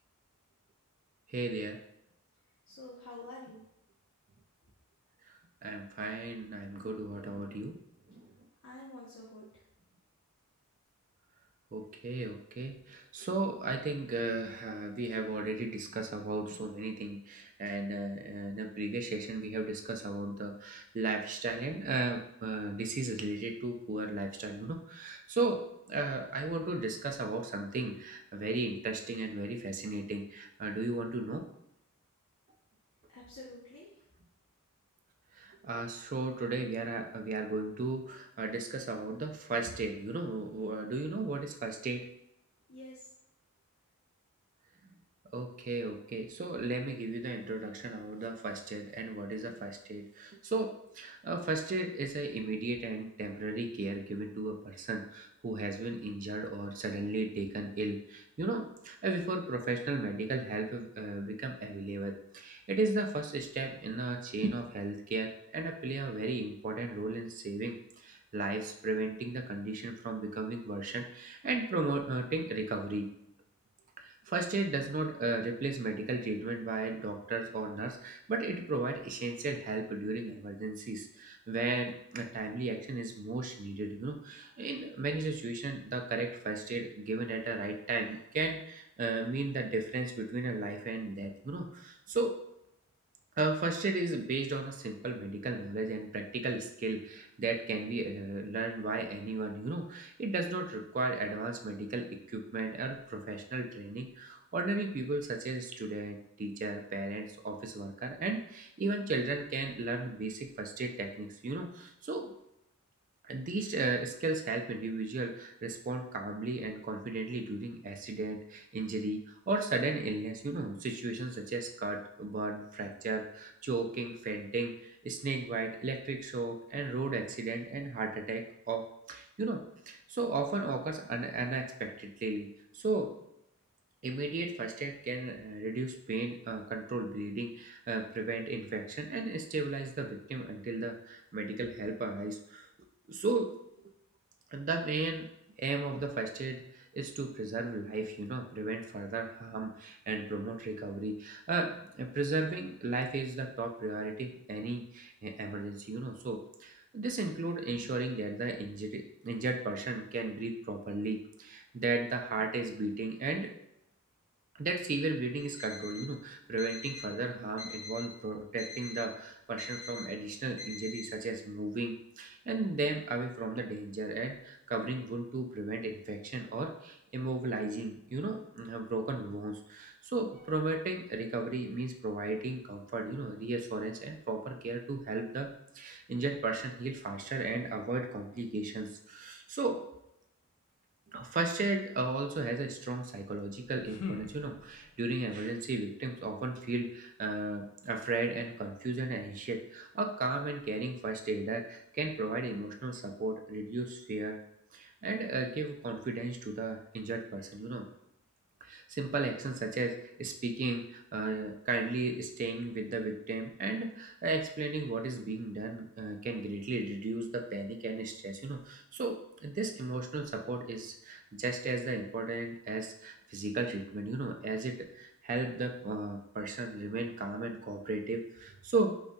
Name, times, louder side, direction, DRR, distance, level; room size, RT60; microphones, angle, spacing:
voice 1, 1.3-1.8 5.6-7.8 8.1-8.3 11.7-31.4 35.4-42.1 44.8-44.9 45.3-73.1 74.0-92.3 93.4-112.3 113.2-132.5 132.7-133.1 134.0-142.7 143.1-143.9 144.5-145.3 145.6-163.5 164.6-189.8 191.1-204.4 204.7-207.9 208.6-229.0, right 3 dB, 35° right, 5 dB, 0.3 m, -35 dB
voice 2, 2.7-3.6 8.6-9.5 33.1-34.0 42.7-43.1, left 2 dB, 65° left, -5 dB, 0.7 m, -48 dB
Alarm, 165.4-166.1 166.6-167.1 167.6-168.1 168.6-169.1 169.6-170.1 170.6-171.1, left 4 dB, 30° left, 1.0 m, -44 dB
sound 1, 193.4-195.0, left 5 dB, 85° left, 0.4 m, -43 dB
5.2 x 2.4 x 2.2 m, 0.78 s
head